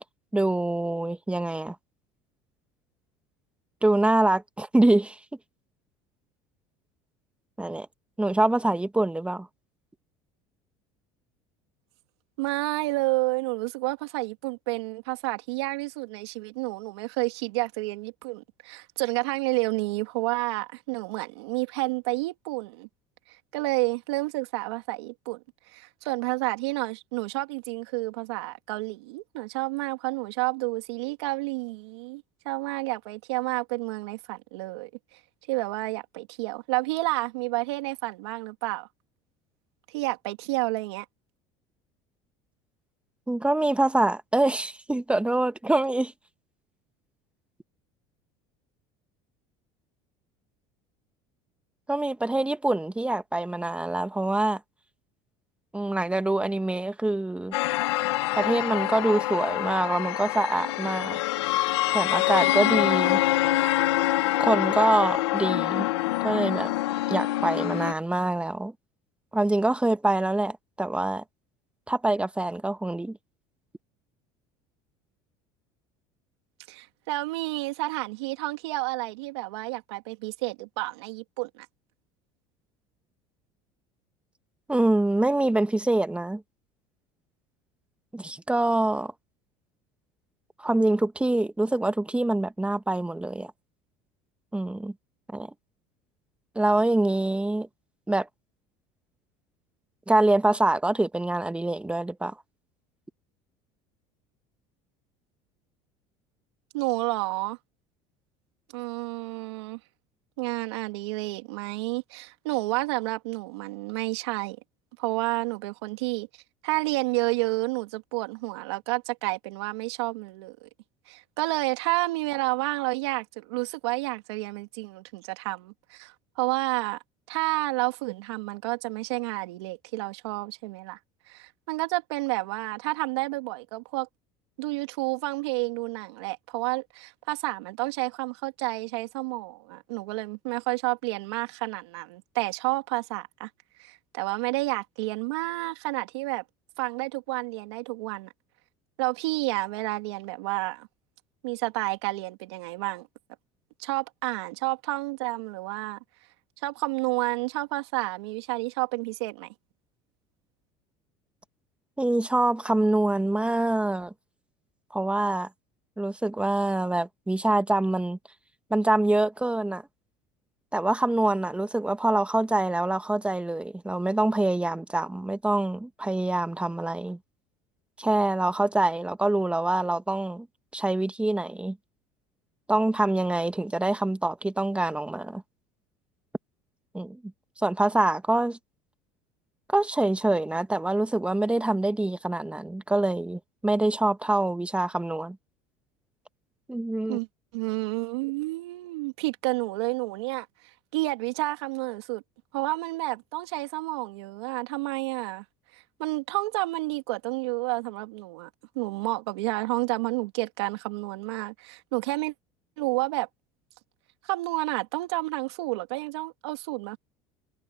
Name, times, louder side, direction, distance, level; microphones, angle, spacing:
voice 1, 0.3-1.7 3.8-5.2 7.6-7.9 8.2-9.5 43.3-46.1 51.9-54.6 55.7-57.6 58.4-61.2 61.9-63.2 64.4-65.9 66.2-66.7 67.1-68.7 69.3-71.2 71.9-73.2 84.7-86.4 88.1-89.1 90.6-93.5 94.5-94.9 95.3-95.5 96.5-97.7 98.1-98.3 100.1-102.3 162.0-164.1 164.9-165.5 166.0-168.2 168.7-169.8 170.7-177.2 178.0-180.5 180.7-181.8 182.7-185.4 186.9-187.2 187.6-188.6 189.7-195.4 196.7-197.2, right 2 dB, 10° right, 1.5 m, -25 dB
voice 2, 12.4-22.9 23.3-25.4 25.7-34.9 35.5-38.9 39.9-41.0 76.7-81.7 106.7-107.6 108.7-109.8 110.4-114.6 115.0-116.3 116.6-120.7 121.1-127.0 127.3-131.0 131.3-134.1 134.6-143.5 143.8-146.4 146.8-148.3 149.0-150.9 151.4-153.1 153.8-156.0 156.6-159.5 197.1-197.3 197.5-200.5 200.9-202.2 202.5-205.4 205.7-208.5 208.7-212.3 212.8-213.3 214.2-217.0, right 22 dB, 85° right, 2.9 m, -30 dB
sound 1, 57.5-67.9, left 16 dB, 90° left, 1.5 m, -25 dB
supercardioid pair, 90°, 14 cm